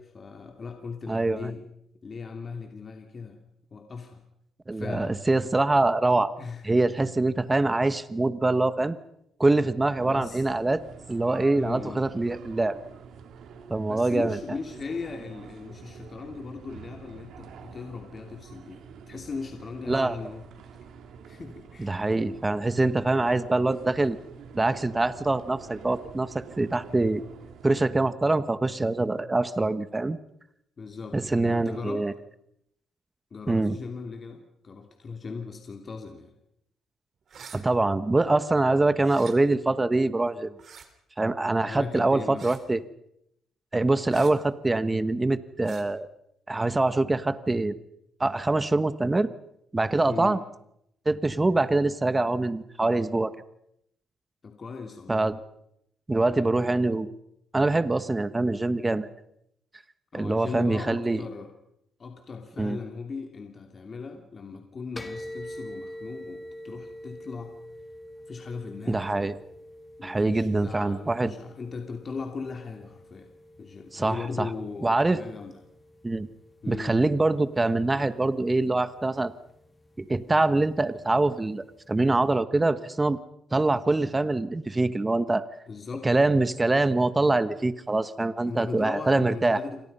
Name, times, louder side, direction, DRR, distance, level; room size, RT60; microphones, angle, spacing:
voice 1, 0.1-1.6 2.0-3.4 3.7-4.2 4.7-5.2 6.4-6.6 10.0-10.5 11.5-12.1 13.9-20.7 21.2-22.1 30.8-31.2 31.4-32.0 33.3-36.3 41.7-42.4 50.1-50.4 54.4-55.2 60.1-61.5 62.0-67.6 68.3-69.1 70.0-73.3 73.6-75.6 76.6-77.0 85.7-86.1 88.4-89.8, left 4 dB, 40° left, 4 dB, 2.8 m, -38 dB
voice 2, 1.1-1.5 4.7-6.3 6.6-9.0 9.4-10.8 11.1-12.8 13.7-14.4 19.9-20.2 21.8-24.2 24.5-27.2 27.6-30.2 31.1-32.1 33.5-33.7 37.5-40.5 41.2-42.8 43.7-46.1 46.5-47.7 48.2-49.3 49.7-50.4 51.0-53.3 55.1-55.4 56.1-57.1 57.5-59.1 60.1-61.2 62.6-62.8 68.9-69.3 70.0-71.3 73.9-74.5 74.8-75.2 76.0-76.3 76.7-79.3 80.0-83.2 83.5-85.5 86.0-89.6, right 2 dB, 20° right, 13 dB, 1.3 m, -24 dB
sound 1, 9.9-27.7, right 6 dB, 75° right, 3.4 m, -47 dB
sound 2, 37.3-37.6 39.0-39.3 40.6-40.9 42.4-42.7 44.1-44.3 45.6-45.8, right 6 dB, 55° right, 3.9 m, -46 dB
sound 3, 65.0-82.3, left 1 dB, 15° left, 2.3 m, -46 dB
28.5 x 26.0 x 5.6 m, 0.77 s
cardioid pair, 90°, 0 cm